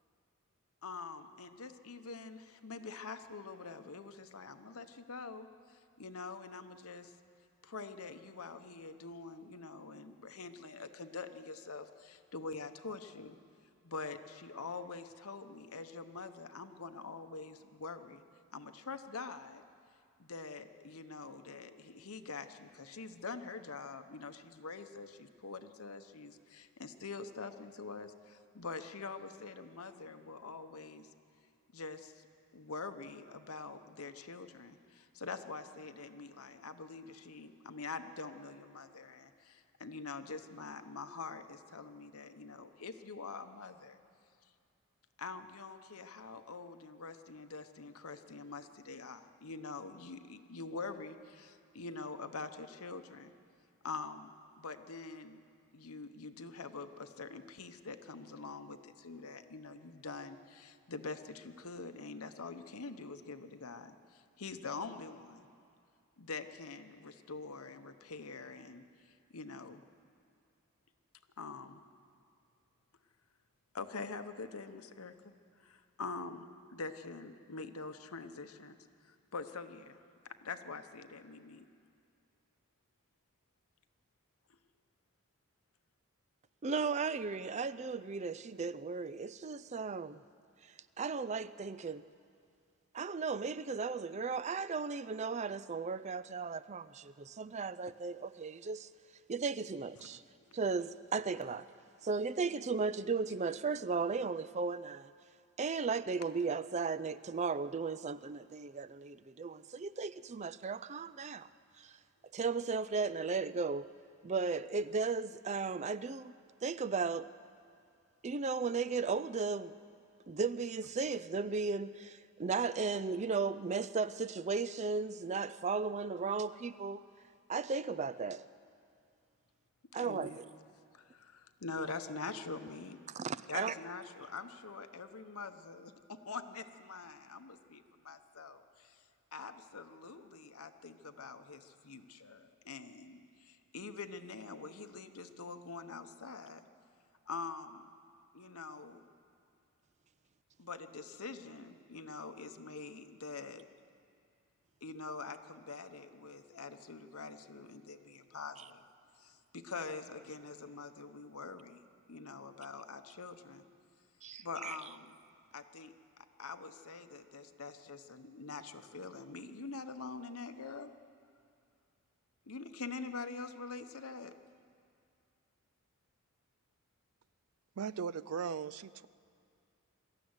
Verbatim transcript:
Um, and just even maybe high school or whatever, it was just like, I'm gonna let you go, you know, and I'm gonna just pray that you out here doing, you know, and handling, uh, conducting yourself the way I taught you. But she always told me, as your mother, I'm gonna always worry. I'm gonna trust God that, you know, that he he got you, because she's done her job. You know, she's raised us, she's poured into us, she's instilled stuff into us. But she always said a mother will always just worry about their children. So that's why I said that me, like, I believe that she, I mean, I don't know your mother, and, and you know, just my, my heart is telling me that, you know, if you are a mother, I don't, you don't care how old and rusty and dusty and crusty and musty they are. You know, you you worry, you know, about your children. Um, but then you you do have a, a certain peace that comes along with it too, that, you know, you've done the best that you could, and that's all you can do is give it to God. He's the only one that can restore and repair and, you know, um, okay, have a good day, Mister Erica. Um, that can make those transitions. But so yeah, that's why I said that, Mimi. No, I agree. I do agree that she did worry. It's just, um, I don't like thinking, I don't know, maybe because I was a girl, I don't even know how this going to work out, y'all, I promise you. Because sometimes I think, okay, you just, you're thinking too much. Because I think a lot. So you're thinking too much, you're doing too much. First of all, they only four and nine. Ain't like they going to be outside next tomorrow doing something that they ain't got no need to be doing. So you're thinking too much, girl. Calm down. I tell myself that and I let it go. But it does, um, I do think about, you know, when they get older, them being safe, them being not in, you know, messed up situations, not following the wrong people. I think about that. I don't like it. No, that's natural, me. That's natural. I'm sure every mother on this line, I'm going to speak for myself. Absolutely, I think about his future. And even in there, when he leave this door going outside, um, you know, but a decision, you know, is made that, you know, I combat it with attitude of gratitude and then being positive. Because, again, as a mother, we worry, you know, about our children. But um, I think I would say that that's, that's just a natural feeling. Me, you're not alone in that, girl. You, can anybody else relate to that? My daughter grown. She tw-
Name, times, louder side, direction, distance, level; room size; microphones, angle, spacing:
voice 1, 0.8-7.1 7.6-13.4 13.8-18.2 18.5-19.6 20.2-31.1 31.7-32.3 32.5-44.0 45.2-53.3 53.8-55.4 55.7-65.5 66.2-68.8 69.3-69.8 71.4-71.8 73.7-75.1 75.6-76.5 76.7-78.8 79.0-80.0 80.2-81.6 100.0-100.1 100.4-100.6 130.0-130.4 130.9-133.0 133.5-139.0 139.3-146.6 147.3-147.9 148.3-149.0 150.6-153.7 154.8-158.8 159.2-161.8 162.1-163.6 164.4-165.2 165.5-165.9 166.4-170.9 172.5-174.3, left 4 dB, 85° left, 1.0 m, -45 dB
voice 2, 86.6-90.2 91.0-92.0 92.9-98.9 99.3-100.2 100.5-101.7 102.0-105.1 105.6-111.5 111.8-112.0 112.3-113.9 114.2-116.3 116.6-117.3 118.2-119.8 120.3-127.0 127.5-128.4 129.9-130.4 133.2-133.7 164.2-164.7, right 4 dB, 30° right, 0.4 m, -35 dB
voice 3, 177.8-179.1, right 6 dB, 85° right, 0.5 m, -38 dB
21.5 x 14.0 x 9.7 m
head